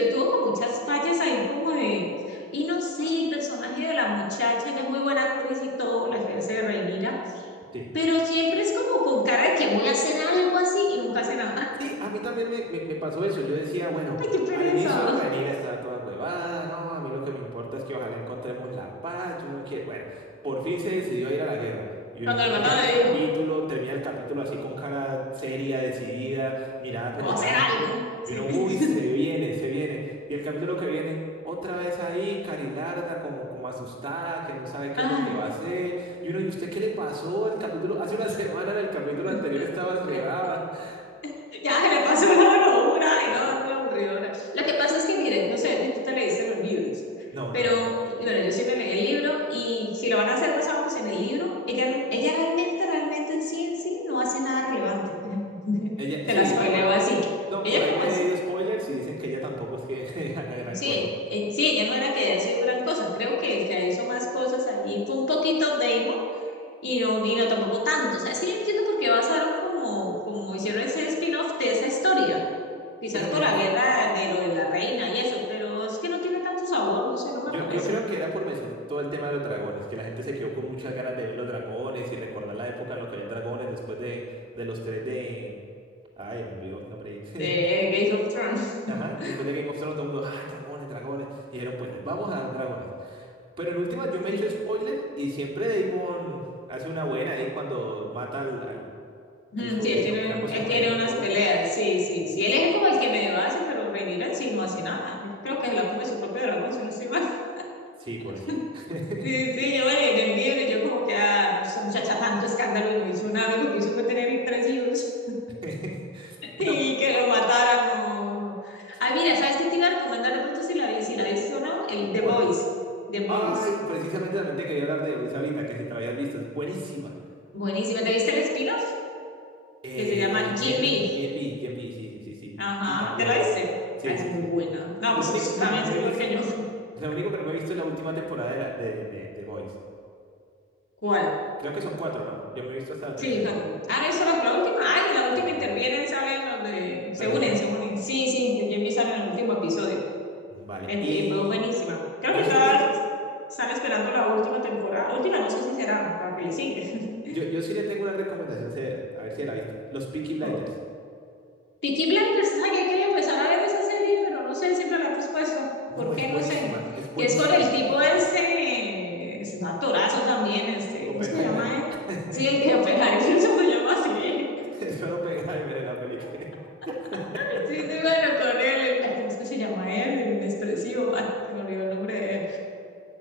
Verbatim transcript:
Tuvo muchas fallas ahí como de y no sé, el personaje de la muchacha, ella es muy buena actriz y todo, la que hace de Rhaenyra, Sí. pero siempre es como con cara de que voy a hacer algo así y nunca hace nada. Sí, a mí también me, me- me pasó eso. Yo decía, bueno, Ay, qué al inicio pereza. Rhaenyra estaba toda huevada, no, a mí lo que me importa es que ojalá encontremos la paz, yo no quiero, bueno, por fin se decidió a ir a la guerra. Y uno Cuando le termina matan el a Diego, capítulo, termina el capítulo así con cara seria, decidida, mirada voy a hacer penetrante, algo. y uno, uy, se Sí. viene, se viene. Y el capítulo que viene, otra vez ahí, carilarda, como, como asustada, que no sabe qué es lo que va a Ay, hacer. Y uno, ¿y usted qué le pasó? El capítulo, hace una semana en el capítulo anterior estaba regada. ya se le pasó la locura y no, muy aburridora. Lo que pasa es que, miren, no sé, tú te leíste los libros, No, no, no. pero bueno, yo sí me leí el libro y si lo van a hacer basados en el libro, ella, ella realmente, realmente sí en sí no hace nada relevante. Ella, Te la sí, spoileo por, así. no, por Ella ahí como me he leído es, spoilers y dicen que ella tampoco es que haga gran cosa. sí, eh, sí, ella no era que haya sido gran cosa, creo que el que hizo más cosas ahí fue un poquito Damon y no, y no tampoco tanto. O sea, sí entiendo por qué basaron como, como hicieron ese spin-off de esa historia. Quizás Pero por la mira que guerra de lo de la reina y eso, pero es que no tiene tanto sabor, no sé, no me yo, yo parece. creo que era por mencionar todo el tema de los dragones, que la gente se quedó con muchas ganas de ver los dragones y recordar la época en la que había dragones después de, de los tres de... Ay, me olvidó el nombre. De Game of Thrones. Ajá, después de Game of Thrones todo el mundo, ah, dragones, dragones. Y dijeron, pues vamos a dar dragones. Pero en última yo me he hecho spoiler y siempre Damon hace una buena ahí cuando mata al, al, al Mm, sí, él sobrino, que era tiene, él tiene unas cosimodo. peleas, sí, sí, sí. Él es como el que medio hace, pero Rhaenyra sí no hace nada. Creo que la come su propio dragón, si no estoy mal. Sí, pobrecita. Sí, sí, yo en el libro, yo como que, ah, esa muchacha tanto escándalo no hizo nada, lo que hizo fue tener tres hijos Bueno, y que lo mataran, no, no. Ay, mira, ¿sabes qué te iba a recomendar de pronto si la, vi- si la viste o no? El The ¿cuál? Boys, The Boys. Ay, precisamente también te quería hablar de Luis ahorita, que si te la habías visto, es buenísima. Buenísima, ¿te viste el spin-off? Que se llama Eh, Gen, Jimmy. Gen V, Gen V, sí, sí, sí, sí, Ajá, ¿te la también. viste? Ah, es muy Sí. buena. No, Lo único, pues lo también único es que no he igual que yo. visto, lo único que no he visto es la última temporada de, la- de, de, de Boys. ¿Cuál? Creo que son cuatro, ¿no? Yo me he visto hasta la Sí, no. tercera. Ah, eso es la última. Ay, en la última intervienen, salen donde se Las unen, se gemelas. unen. Sí, sí, que Jamie sale en el último episodio. Vale. Es, es muy Y buenísima. Creo yo que sí todavía te, están esperando la última temporada. Última, no sé si será, para que le sigue. yo, yo sí le tengo una recomendación severa, a ver si la viste. Los Peaky Blinders. Peaky Blinders, ay, que quería empezar a ver esa serie, pero no sé, siempre la he pospuesto. ¿Por No, qué? es No sé. buenísima, es Que es con el buenísima. tipo este, es un actorazo también, este, ¿cómo se llama él? Sí, Oppenheimer. el que Oppenheimer se llama así. Es solo Oppenheimer en la película. Sí, sí, bueno, con él, ay, ¿cómo es que se llama él? El inexpresivo, ay, se me olvidó el nombre de él.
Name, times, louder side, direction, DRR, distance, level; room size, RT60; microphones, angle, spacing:
voice 1, 0.0-7.1 7.9-11.7 14.2-15.2 22.3-23.1 27.1-28.0 28.3-28.9 35.0-35.4 39.3-39.4 41.5-47.0 47.5-47.9 48.2-55.9 56.3-57.2 57.6-58.1 60.8-66.2 66.8-72.4 73.0-77.8 87.4-89.5 99.5-107.3 107.5-107.6 108.5-108.6 109.2-115.4 116.4-122.5 123.1-123.5 127.5-128.9 130.0-131.0 132.6-133.7 134.1-136.5 141.0-141.3 143.2-150.0 150.9-152.8 153.5-157.4 160.4-160.5 161.8-165.7 166.0-166.7 167.2-171.8 172.4-174.5 177.4-182.6, left 2 dB, 70° left, -2 dB, 2.8 m, -25 dB
voice 2, 11.8-14.2 14.5-21.8 22.1-27.9 28.2-41.0 47.3-47.8 56.0-56.9 57.5-60.9 73.1-73.7 77.5-85.5 86.2-87.5 88.9-93.3 93.6-98.9 99.6-101.3 108.0-109.3 115.6-116.8 122.2-122.4 123.3-127.1 129.8-132.5 132.9-133.3 134.0-134.5 135.2-136.4 136.9-139.7 141.6-143.5 145.4-145.6 147.2-147.5 150.5-151.5 152.3-152.9 157.3-160.7 165.9-167.7 171.1-171.7 172.1-172.4 174.8-176.5 177.1-177.4, right 1 dB, 30° right, -3 dB, 2.4 m, -31 dB
17.0 x 6.8 x 9.0 m, 2.4 s
head